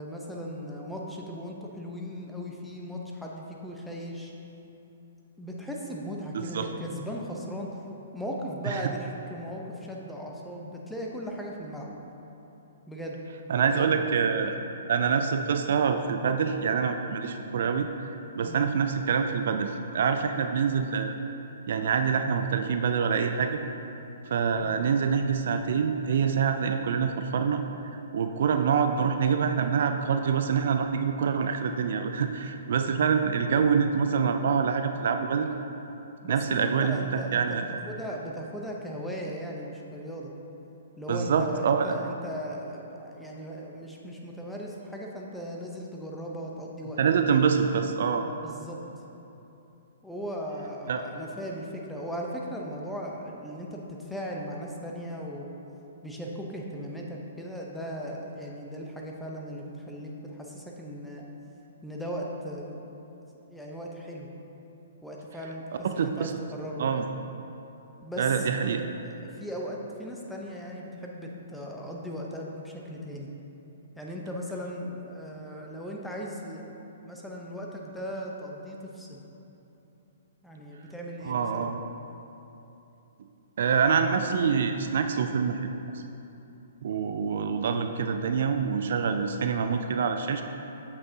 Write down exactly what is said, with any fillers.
مثلا ماتش تبقوا انتوا حلوين قوي فيه، ماتش حد فيكم يخيش، بتحس بمتعة كده، بالظبط. كسبان خسران، مواقف بقى ضحك، مواقف شد أعصاب، بتلاقي كل حاجة في الملعب بجد. انا عايز اقول لك آه، انا نفس القصه في البادل. يعني انا ماليش في الكوره قوي، بس انا في نفس الكلام في البادل. عارف احنا بننزل آه، يعني عادي، لا احنا محترفين بادل ولا اي حاجه، فننزل نحجز ساعتين، هي ساعه تلاقينا كلنا فرفرنا، والكوره بنقعد نروح نجيبها. احنا بنلعب كارديو بس ان احنا نروح نجيب الكوره من اخر الدنيا بس فعلا الجو ان انتوا مثلا اربعه ولا حاجه بتلعبوا بادل، بس نفس اللي الاجواء انت اللي في انت التحت انت يعني. بتاخدها بتاخدها كهواية يعني، مش كرياضة. اللي هو انت بالظبط انت اه. انت يعني مش مش متمرس في حاجة، فانت نازل تجربها وتقضي انت وقت. لازم تنبسط بس اه. بالظبط. هو انا فاهم الفكرة، وعلى فكرة الموضوع ان انت بتتفاعل مع ناس تانية وبيشاركوك اهتماماتك وكده، ده يعني ده الحاجة فعلا اللي بتخليك بتحسسك ان ان ده وقت، يعني وقت حلو، وقت فعلا اه تحس ان انت عايز بتتبسط تكرره. اه. لا لا دي بس حقيقة. في اوقات في ناس تانية يعني بتحب تقضي وقتها بشكل تاني. يعني انت مثلا، آه، لو انت عايز مثلا وقتك ده تقضيه تفصل، يعني بتعمل اه ايه مثلا؟ اه. آه، انا عن نفسي سناكس وفيلم حلو مثلا، و- وضلم كده الدنيا وشغل السينما مود كده على الشاشة،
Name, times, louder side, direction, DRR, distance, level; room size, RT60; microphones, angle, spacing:
voice 1, 0.0-4.3 5.4-7.7 8.1-11.9 12.9-13.2 13.7-14.0 18.5-18.7 36.2-37.4 37.9-40.3 41.0-47.0 48.4-48.8 50.0-55.5 56.0-61.3 61.8-62.9 63.5-64.3 65.0-66.9 68.0-73.3 74.0-79.2 80.4-81.7, equal, 5° left, -2 dB, 0.7 m, -38 dB
voice 2, 6.3-6.7 8.6-8.9 13.5-14.6 14.9-18.1 18.4-21.2 21.7-23.6 24.3-27.6 27.9-35.5 36.3-37.6 41.1-41.9 47.0-48.2 50.9-51.0 65.8-66.3 66.8-67.1 68.2-68.8 81.2-81.8 83.6-85.7 86.8-90.4, right 6 dB, 60° right, 6 dB, 0.3 m, -26 dB
7.6 x 6.0 x 2.8 m, 2.9 s
hypercardioid pair, 130°, 0 cm